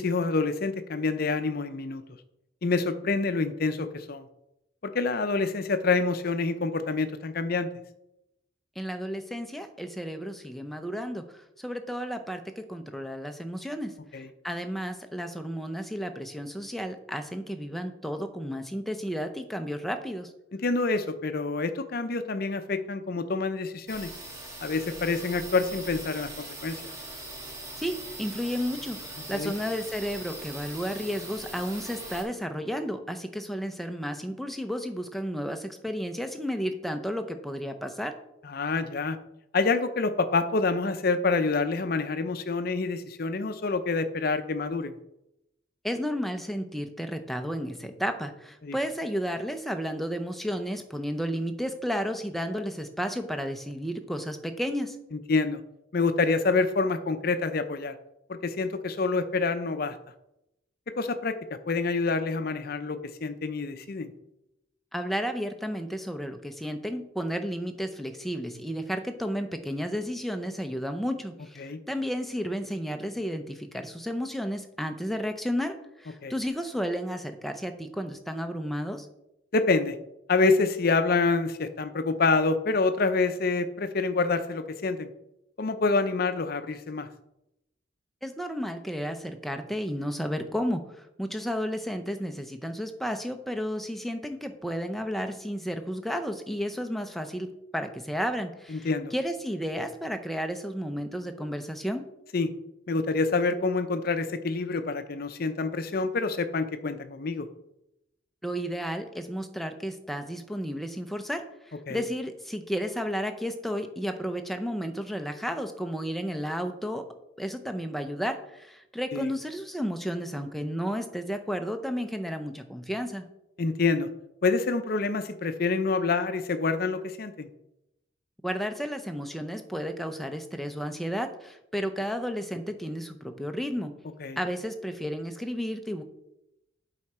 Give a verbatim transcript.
hijos adolescentes cambian de ánimo en minutos y me sorprende lo intensos que son. ¿Por qué la adolescencia trae emociones y comportamientos tan cambiantes? En la adolescencia, el cerebro sigue madurando, sobre todo la parte que controla las emociones. Ok, Además, las hormonas y la presión social hacen que vivan todo con más intensidad y cambios rápidos. entiendo eso, pero estos cambios también afectan cómo toman decisiones. A veces parecen actuar sin pensar en las consecuencias. Sí, influyen mucho. La Ok, zona del cerebro que evalúa riesgos aún se está desarrollando, así que suelen ser más impulsivos y buscan nuevas experiencias sin medir tanto lo que podría pasar. ah, ya. ¿Hay algo que los papás podamos hacer para ayudarles a manejar emociones y decisiones o solo queda esperar que maduren? Es normal sentirte retado en esa etapa. Sí. Puedes ayudarles hablando de emociones, poniendo límites claros y dándoles espacio para decidir cosas pequeñas. Entiendo. Me gustaría saber formas concretas de apoyar, porque siento que solo esperar no basta. ¿Qué cosas prácticas pueden ayudarles a manejar lo que sienten y deciden? Hablar abiertamente sobre lo que sienten, poner límites flexibles y dejar que tomen pequeñas decisiones ayuda mucho. Ok, También sirve enseñarles a identificar sus emociones antes de reaccionar. ok. ¿Tus hijos suelen acercarse a ti cuando están abrumados? Depende. A veces sí hablan si están preocupados, pero otras veces prefieren guardarse lo que sienten. ¿Cómo puedo animarlos a abrirse más? Es normal querer acercarte y no saber cómo. Muchos adolescentes necesitan su espacio, pero si sienten que pueden hablar sin ser juzgados y eso es más fácil para que se abran. Entiendo. ¿Quieres ideas para crear esos momentos de conversación? Sí, me gustaría saber cómo encontrar ese equilibrio para que no sientan presión, pero sepan que cuentan conmigo. Lo ideal es mostrar que estás disponible sin forzar. Ok, Decir, si quieres hablar, aquí estoy y aprovechar momentos relajados como ir en el auto, eso también va a ayudar. sí. Reconocer sus emociones, aunque no estés de acuerdo, también genera mucha confianza. Entiendo. Puede ser un problema si prefieren no hablar y se guardan lo que sienten. Guardarse las emociones puede causar estrés o ansiedad, pero cada adolescente tiene su propio ritmo. Ok, A veces prefieren escribir, dibujar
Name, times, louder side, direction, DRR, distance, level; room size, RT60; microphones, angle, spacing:
voice 1, 0.0-2.0 2.6-4.2 4.8-7.7 14.1-14.3 20.5-24.1 24.6-26.8 29.3-29.5 38.4-39.2 39.5-44.9 48.6-48.8 55.1-55.6 55.9-57.9 58.3-60.0 61.0-61.3 61.7-64.1 71.6-71.8 76.2-76.3 79.5-80.0 80.3-85.1 85.6-87.1 98.7-99.1 102.3-102.5 102.9-107.5 111.9-112.0 119.1-119.3 123.6-124.1 124.4-127.5 134.2-134.4, left 3 dB, 50° left, 10 dB, 0.6 m, -27 dB
voice 2, 8.8-13.9 14.4-20.3 27.8-38.1 45.8-55.0 64.9-79.1 88.2-102.0 108.4-117.0 117.4-123.2 128.4-133.9 134.4-136.0, equal, ahead, 6 dB, 0.5 m, -32 dB
sound 1, 23.9-32.2, right 1 dB, 15° right, 1.3 m, -41 dB
8.0 x 4.9 x 4.3 m, 0.85 s
head